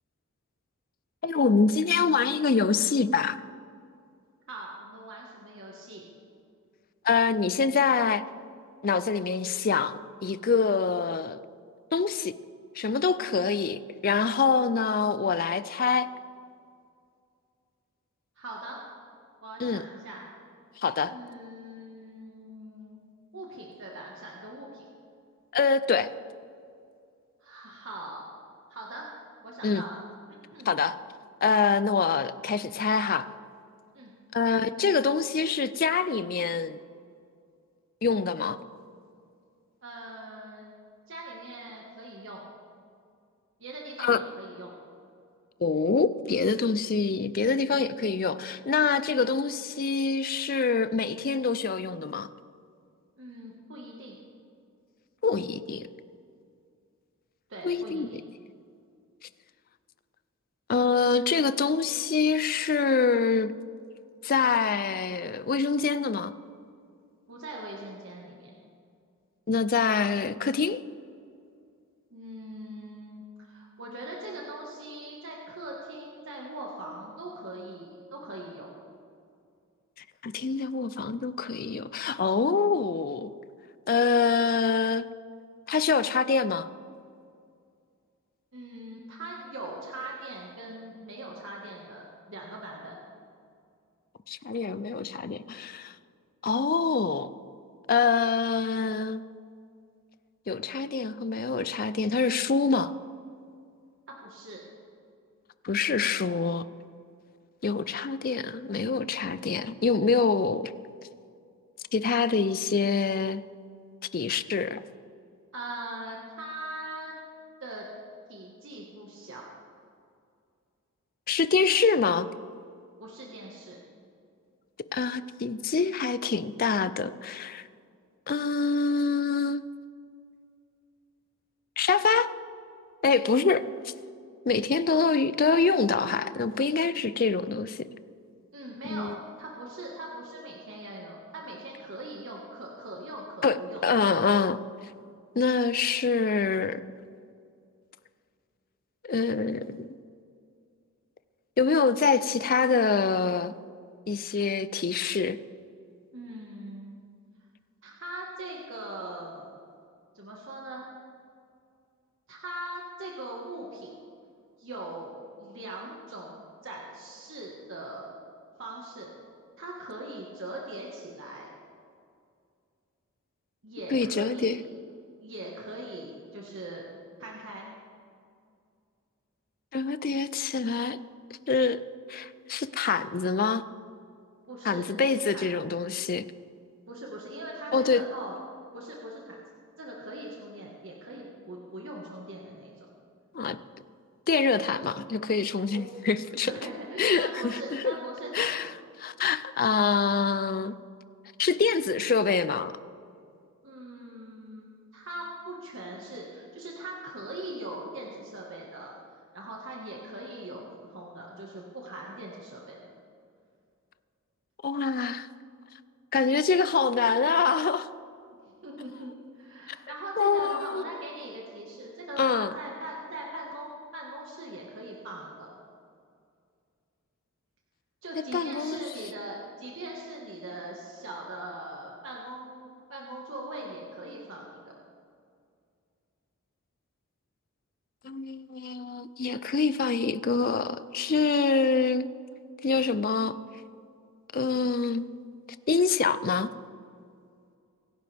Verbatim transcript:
哎，我们今天玩一个游戏吧。好，我们玩什么游戏？呃，你现在脑子里面想一个东西，什么都可以，然后呢，我来猜。好的，我要想一嗯，下。好的。嗯，物品对吧？想一个物品。呃，对。好，好的，我想到了。嗯，好的。呃，那我开始猜哈。嗯，呃，这个东西是家里面用的吗？呃，家里面可以用，别的地方也可以用。哦，别的东西，别的地方也可以用。那这个东西是每天都需要用的吗？嗯，不一定，不一定。不对，一定每不一定。天。呃，这个东西是在卫生间的吗？不在卫生间里面。那在客厅？嗯，我觉得这个东西在客厅、在卧房都可以，都可以有。客厅在卧房都可以有。哦，呃，它需要插电吗？嗯，它有插电跟没有插电的两个版本。插电没有插电？哦，呃，有插电和没有插电，它是书吗？它不是。不是书。有插电，没有插电，有没有其他的一些提示？呃，它的体积不小。是电视吗？不是电视。啊，体积还挺大的。嗯，沙发？哎，不是，每天都要都要用到哈，那不应该是这种东西。嗯，没有，嗯，它不是，它不是每天要用，它每天可以用，可可用可不用。嗯嗯，那是，嗯，有没有在其他的一些提示？嗯，它这个怎么说呢？它这个物品有两种展示的方式，它可以折叠起来，也可以可折叠。以，也可以就是摊开。折叠起来是是毯子吗？不是，毯子、不被子这种是毯子，东西。不是不是，因为它哦，这个对。哦，不是不是毯子，这个可以充电，也可以不不用充电的那一种。啊，电热毯嘛，就可以充电，可以不充电。那不是，那不是毯子。啊，是电子设备吗？嗯，它不全是，就是它可以有电子设备的，然后它也可以有普通的，就是不含电子设备的。哇，感觉这个好难啊！然后这个的话，我再给你一个提示，这个的话嗯，在办在办公办公室也可以放一个，就即在办便是你公室。的，即便是你的小的办公办公座位也可以放一个。嗯，也可以放一个，是这叫什么？嗯，音响吗？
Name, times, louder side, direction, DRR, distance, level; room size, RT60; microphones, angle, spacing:
voice 1, 1.2-3.4 7.0-8.2 8.8-11.4 11.9-12.3 12.8-16.1 19.6-19.8 20.8-21.1 25.5-26.1 29.6-29.8 30.7-31.0 31.4-33.3 34.3-36.8 38.0-38.6 44.0-44.2 45.6-52.3 55.2-55.9 57.6-58.2 60.7-63.5 64.2-66.3 69.5-70.8 80.2-83.3 83.9-85.1 85.7-86.7 94.3-95.9 96.4-97.3 97.9-99.2 100.5-102.9 105.6-106.6 107.6-110.7 111.9-113.4 114.1-114.8 121.3-122.3 124.9-127.6 128.3-129.6 131.8-132.3 133.0-133.9 134.5-137.9 138.9-139.2 143.4-143.6 143.8-144.6 145.4-146.8 149.0-149.9 151.6-153.5 154.1-155.4 173.9-174.6 179.7-181.0 181.5-181.8 182.1-183.6 184.6-186.2 187.7-188.0 193.3-193.6 194.3-196.5 197.0-197.9 198.3-198.7 199.0-200.8 201.4-202.7 214.6-215.3 216.1-217.9 220.2-220.8 222.2-222.5 228.3-228.8 238.0-242.1 242.6-243.4 244.3-245.1 245.7-246.5, left 5 dB, 40° left, 15 dB, 0.4 m, -25 dB
voice 2, 4.5-6.0 13.3-13.6 18.4-18.8 19.4-20.3 21.1-23.0 23.3-24.8 27.4-28.2 28.7-29.1 29.4-30.0 30.5-30.7 33.9-34.1 39.8-40.7 41.1-42.4 43.6-44.7 49.1-49.2 53.2-54.2 57.5-58.2 67.3-68.5 72.1-78.7 88.5-92.9 104.1-104.6 115.5-117.1 117.6-117.8 118.3-119.4 123.0-123.8 138.5-143.8 156.1-157.0 157.8-159.7 160.1-160.8 162.3-163.9 164.6-168.2 168.6-169.1 169.6-171.5 173.6-174.7 175.2-176.9 177.2-177.7 184.5-185.5 186.9-188.3 188.7-189.4 189.8-192.9 195.7-196.1 196.5-198.7 203.6-208.9 209.3-212.8 218.6-225.5 228.0-234.6, right 1 dB, 60° right, -2 dB, 1.7 m, -41 dB
26.0 x 11.5 x 3.5 m, 2.3 s
head